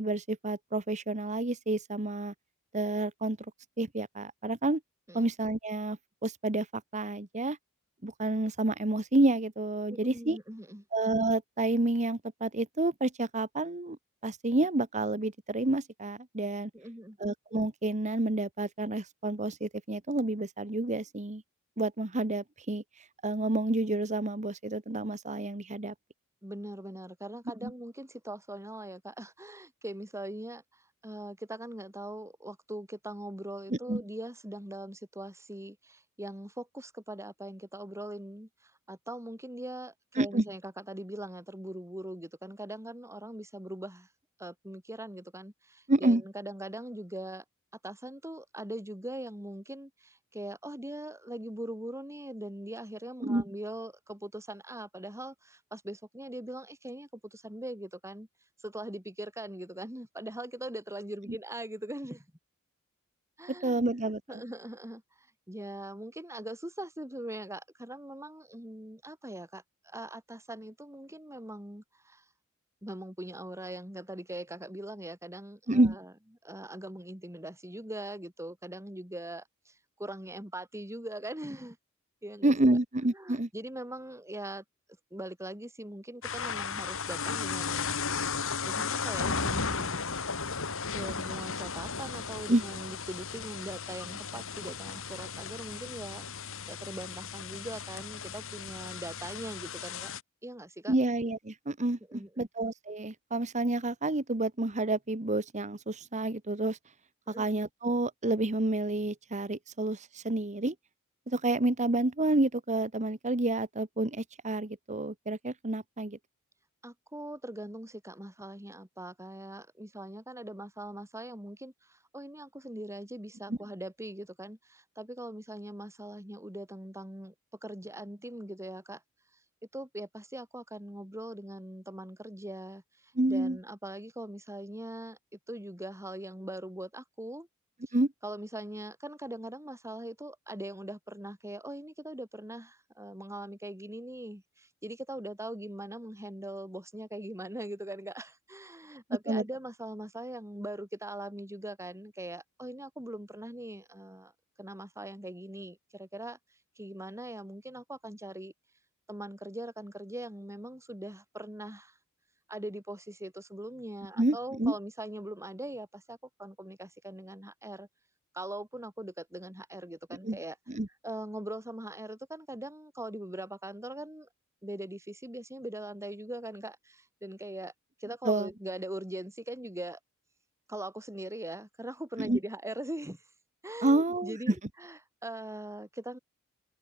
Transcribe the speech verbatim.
bersifat profesional lagi sih sama terkonstruktif ya, Kak. Karena kan kalau Mhm. misalnya fokus pada fakta aja, bukan sama emosinya gitu. Jadi sih, Mmm, mhm mhm. eee, timing yang tepat itu percakapan pastinya bakal lebih diterima sih, Kak, dan, Mhm mhm. eee, kemungkinan mendapatkan respon positifnya itu lebih besar juga sih, buat menghadapi, eee, ngomong jujur sama bos itu tentang masalah yang dihadapi. Benar benar, karena Mhm. kadang mungkin situasional ya, Kak. Kayak misalnya, eee, kita kan nggak tahu waktu kita ngobrol Mhm. itu dia sedang dalam situasi yang fokus kepada apa yang kita obrolin, atau mungkin dia kayak Mhm. misalnya Kakak tadi bilang ya, terburu-buru gitu kan. Kadang kan orang bisa berubah, eee, pemikiran gitu kan. Mhm. Dan kadang-kadang juga atasan tuh ada juga yang mungkin kayak, "Oh dia lagi buru-buru nih," dan dia akhirnya Mhm. mengambil keputusan A, padahal pas besoknya dia bilang, "Eh kayaknya keputusan B," gitu kan, setelah dipikirkan gitu kan. Padahal kita udah terlanjur Mhm. bikin A gitu kan. Betul betul betul. Heeh heeh heeh. Ya mungkin agak susah sih sebenarnya, Kak, karena memang, mmm, apa ya, Kak, eee, atasan itu mungkin memang memang punya aura yang kayak tadi kayak Kakak bilang ya, kadang, Mhm. eee eee, agak mengintimidasi juga gitu, kadang juga kurangnya empati juga kan. Iya nggak sih, Kak? Mhm mhm mhm. Jadi memang ya balik lagi sih, mungkin kita memang harus datang dengan dengan apa ya, dengan semua catatan atau Mhm. dengan bukti-bukti, dengan data yang tepat sih, data yang akurat agar mungkin ya nggak terbantahkan juga kan, kita punya datanya gitu kan, Kak. Iya nggak sih, Kak? Iya iya iya, mhm mhm, Mhm mhm. betul sih. Kalau misalnya Kakak gitu buat menghadapi bos yang susah gitu, terus Mhm. Kakaknya tuh lebih memilih cari solusi sendiri, atau kayak minta bantuan gitu ke teman kerja ataupun H-R gitu, kira-kira kenapa gitu? Aku tergantung sih, Kak, masalahnya apa. Kayak misalnya kan ada masalah-masalah yang mungkin, "Oh ini aku sendiri aja bisa Mhm. aku hadapi," gitu kan. Tapi kalau misalnya masalahnya udah tentang pekerjaan tim gitu ya, Kak, itu ya pasti aku akan ngobrol dengan teman kerja. Mmm. Dan apalagi kalau misalnya itu juga hal yang baru buat aku, Mhm. kalau misalnya kan kadang-kadang masalah itu ada yang udah pernah kayak, "Oh ini kita udah pernah, eee, mengalami kayak gini nih." Jadi kita udah tahu gimana meng-handle bosnya kayak gimana gitu kan, Kak. Tapi Betul betul. ada masalah-masalah yang baru kita alami juga kan, kayak, "Oh ini aku belum pernah nih, eee, kena masalah yang kayak gini, kira-kira kayak gimana ya?" Mungkin aku akan cari teman kerja, rekan kerja yang memang sudah pernah ada di posisi itu sebelumnya, Mhm atau mhm. kalau misalnya belum ada, ya pasti aku akan komunikasikan dengan H R. Kalaupun aku dekat dengan H R gitu kan, Mhm kayak, mhm. eee, ngobrol sama H R itu kan kadang kalau di beberapa kantor kan beda divisi biasanya beda lantai juga kan, Kak. Dan kayak kita kalau Betul. nggak ada urgensi kan juga kalau aku sendiri ya, karena aku pernah Mhm. jadi H R sih. Oh. Jadi, eee, kita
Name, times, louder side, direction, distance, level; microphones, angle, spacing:
voice 1, 0.0-2.3 2.7-3.4 3.8-4.8 5.1-6.7 6.9-7.6 8.0-10.4 10.9-14.0 14.2-16.7 17.2-21.4 21.8-22.8 23.2-25.9 27.6-27.7 33.7-34.0 40.2-40.4 45.9-46.2 53.2-53.4 63.6-64.4 75.7-76.0 82.4-83.5 92.5-92.6 100.9-106.8 107.3-110.7 111.3-116.2 123.5-123.6 133.1-133.6 137.9-138.1 149.3-149.4 164.2-164.7 170.2-170.4 170.7-170.9 178.2-178.5 182.2-182.4 183.8-184.4, right 2 dB, 30° right, 1.4 m, -29 dB
voice 2, 9.9-10.8 16.7-17.2 26.4-44.1 44.4-47.4 47.8-58.3 58.6-62.3 63.4-63.9 64.3-65.0 65.5-72.2 72.8-76.1 76.4-79.7 80.0-81.8 82.2-82.5 83.1-84.6 85.1-87.9 88.6-90.0 90.9-96.3 96.7-100.1 100.4-100.9 102.1-102.5 107.3-107.5 116.8-127.3 127.6-129.0 129.7-132.8 133.3-137.5 137.9-138.0 138.2-154.3 154.6-156.4 156.8-158.5 159.1-161.9 162.5-167.9 168.3-170.6 171.0-174.3 174.6-177.7 178.0-180.0 180.7-183.2 183.6-186.2, right 1 dB, 15° right, 5.6 m, -41 dB
sound 1, 86.2-100.2, left 5 dB, 65° left, 5.0 m, -35 dB
head